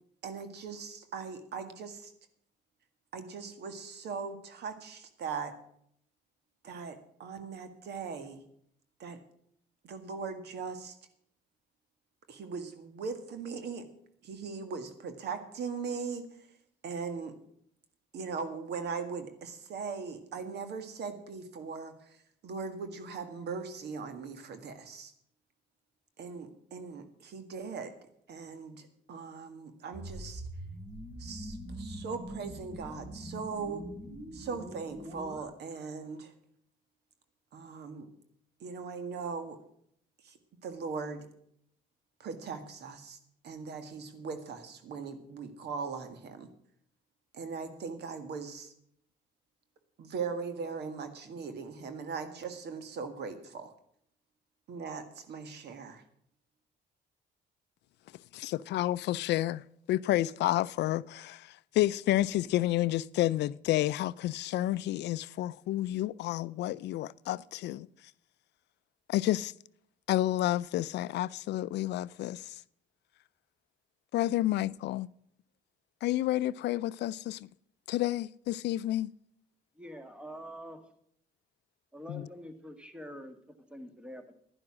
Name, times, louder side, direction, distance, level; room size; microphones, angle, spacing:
voice 1, 0.2-2.1 3.1-5.5 6.6-8.4 9.0-9.2 9.8-11.0 12.3-13.9 14.2-16.3 16.8-17.4 18.1-22.2 22.4-25.1 26.2-28.0 28.3-30.4 31.2-33.9 34.3-36.3 37.5-38.1 38.6-39.6 40.2-40.4 40.6-41.3 42.2-43.2 43.4-46.5 47.3-48.7 50.0-53.7 54.7-56.0, right 5 dB, 70° right, 1.9 m, -39 dB
sound 1, 29.9-35.4, right 1 dB, 25° right, 3.5 m, -43 dB
voice 2, 58.3-59.6 59.9-67.9 69.1-69.5 70.1-72.6 74.1-75.1 76.0-77.5 77.9-79.1 82.1-82.3, left 15 dB, 75° left, 0.4 m, -30 dB
voice 3, 79.8-80.8 81.9-84.3, equal, 5° right, 1.8 m, -45 dB
11.0 x 11.0 x 6.2 m
cardioid pair, 95°, 18 cm